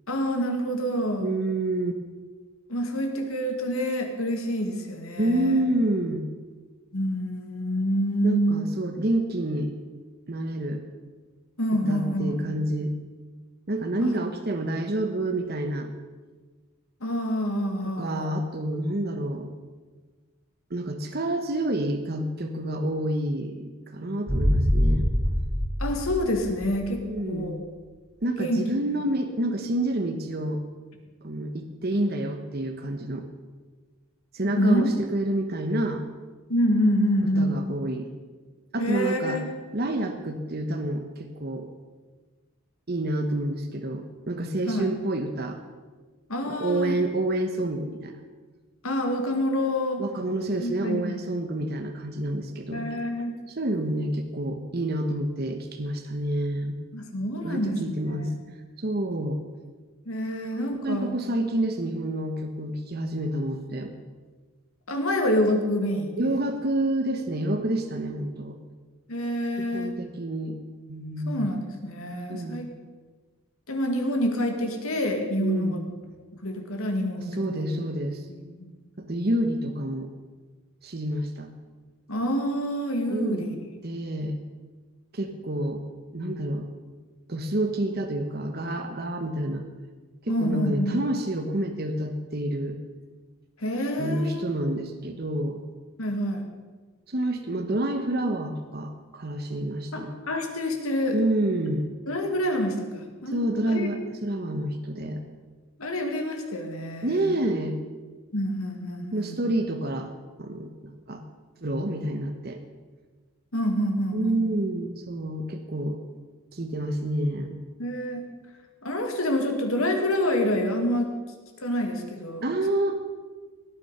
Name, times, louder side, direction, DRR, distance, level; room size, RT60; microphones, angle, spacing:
voice 1, 0.1-1.3 2.7-5.6 6.9-8.7 11.6-12.5 14.0-14.1 17.0-18.3 25.8-27.6 28.4-28.6 29.0-29.1 34.6-34.9 36.5-37.6 38.8-39.5 44.7-44.9 46.3-46.9 48.8-50.0 50.6-51.2 52.7-53.4 56.9-58.4 60.1-61.1 64.9-66.4 69.1-69.9 71.3-72.7 73.7-75.8 76.4-77.8 78.3-78.7 82.1-83.6 90.3-91.0 93.6-94.5 96.0-96.4 99.9-101.2 102.1-103.9 105.8-107.2 108.3-109.4 113.5-114.4 117.8-118.3 118.8-121.1 121.6-122.4, equal, 80° left, 4 dB, 2.2 m, -27 dB
voice 2, 1.2-2.0 5.2-6.3 8.2-9.7 10.3-10.8 11.7-12.9 13.7-15.9 17.8-19.5 20.7-25.1 27.1-27.6 28.2-30.6 31.2-33.3 34.3-36.0 37.2-38.1 38.7-39.4 39.7-41.7 42.9-45.6 46.5-48.1 50.0-52.9 53.5-56.8 57.4-58.3 58.8-59.4 60.8-63.9 66.2-68.6 69.6-70.6 70.9-71.5 72.3-72.6 75.4-75.8 77.2-78.2 79.0-80.1 80.8-81.5 83.1-83.5 83.8-84.4 85.1-85.8 86.1-86.7 87.3-89.7 90.2-92.8 94.0-95.6 97.1-100.1 101.1-101.9 103.3-105.2 107.0-107.8 109.1-110.1 110.4-111.2 111.6-112.6 114.1-116.0 116.5-117.6 122.4-123.0, right 1 dB, 45° right, 5 dB, 1.1 m, -28 dB
sound 1, 24.3-27.0 27.3-27.4, equal, 10° right, 3.4 m, -25 dB
18.0 x 9.8 x 5.7 m, 1.4 s
head